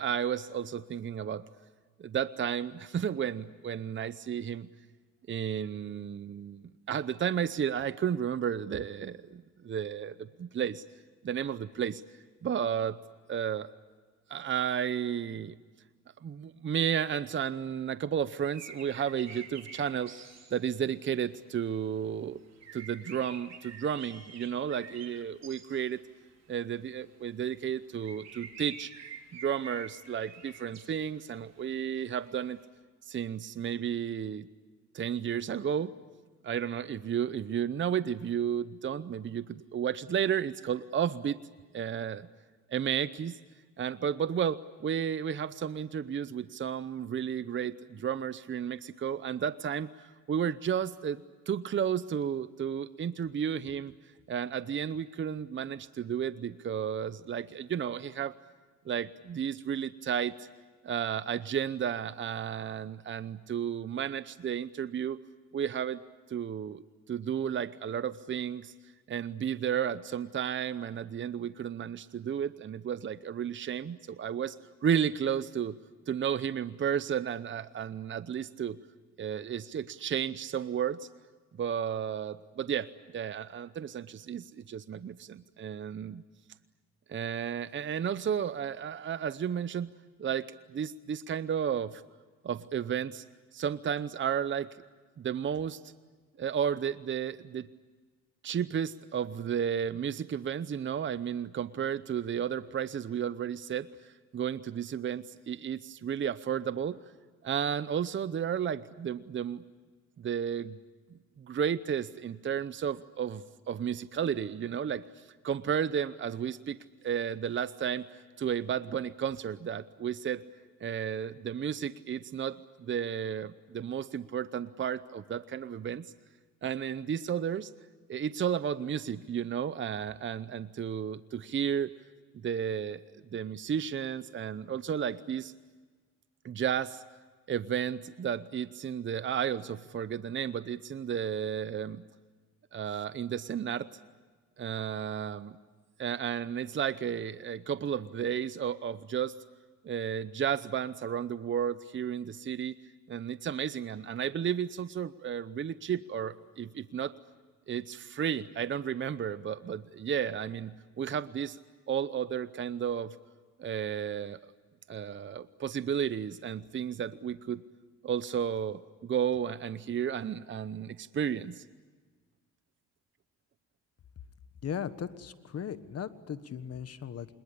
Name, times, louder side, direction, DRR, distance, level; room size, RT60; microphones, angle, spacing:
voice 1, 0.0-1.4 2.0-4.7 5.3-10.8 11.2-12.0 12.4-13.0 13.3-13.7 14.3-15.6 16.2-20.1 20.5-22.4 22.7-26.0 26.5-28.9 29.3-32.6 33.1-34.5 34.9-35.9 36.4-41.4 41.7-42.3 42.7-43.4 43.8-53.9 54.3-58.3 58.9-60.5 60.8-65.2 65.5-66.0 66.3-66.8 67.1-68.7 69.1-74.6 74.8-75.8 76.1-78.8 79.2-81.1 81.6-86.2 87.1-92.0 92.4-93.2 93.5-94.7 95.2-95.8 96.4-97.7 98.4-103.9 104.3-107.0 107.4-109.6 110.2-110.8 111.4-120.4 120.8-126.1 126.6-127.7 128.1-131.9 132.3-133.0 133.3-135.5 136.4-137.0 137.5-142.0 142.7-143.9 144.6-145.6 146.0-149.4 149.8-152.7 153.1-157.1 157.7-161.6 161.9-163.2 163.6-164.4 164.9-167.6 168.0-171.6, right 8 dB, 40° right, 15 dB, 0.8 m, -33 dB
sound 1, 18.5-21.7 22.0-22.1 22.5-26.2 26.8-26.9 27.6-27.7 28.0-32.6, right 6 dB, 60° right, 4.0 m, -48 dB
voice 2, 174.6-177.3, left 8 dB, 55° left, 13 dB, 1.4 m, -37 dB
26.0 x 21.5 x 8.6 m, 1.4 s
cardioid pair, 90°, 30 cm